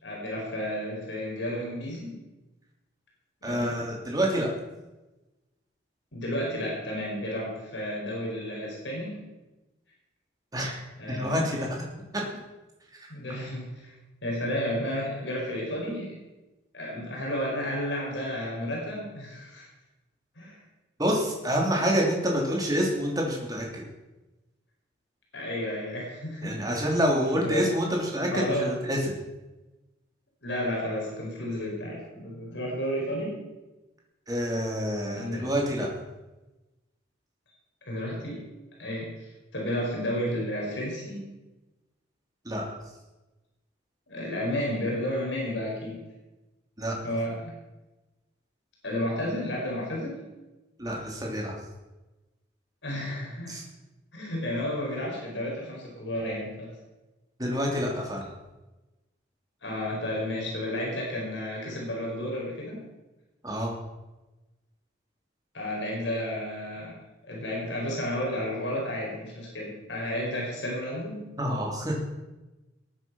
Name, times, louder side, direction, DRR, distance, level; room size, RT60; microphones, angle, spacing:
voice 1, 0.0-2.2 3.4-3.8 6.1-9.2 11.0-11.5 13.1-13.9 14.2-16.2 16.7-19.7 20.4-20.6 25.3-26.9 27.3-27.7 28.3-28.7 30.4-33.4 35.2-35.5 37.9-38.4 38.8-41.3 44.1-46.0 47.0-47.5 48.8-50.2 52.8-53.6 54.1-56.7 59.6-62.8 65.5-67.0 67.3-71.2, left 1 dB, 70° left, -3 dB, 4.7 m, -32 dB
voice 2, 3.4-4.5 10.5-11.7 12.1-12.2 12.9-13.1 21.0-23.8 26.4-29.1 34.3-35.9 42.4-42.6 46.8-46.9 50.8-51.5 53.5-53.6 57.4-58.3 63.4-63.7 71.4-72.0, equal, 20° right, -1 dB, 3.2 m, -27 dB
19.0 x 8.9 x 5.6 m, 1.1 s
head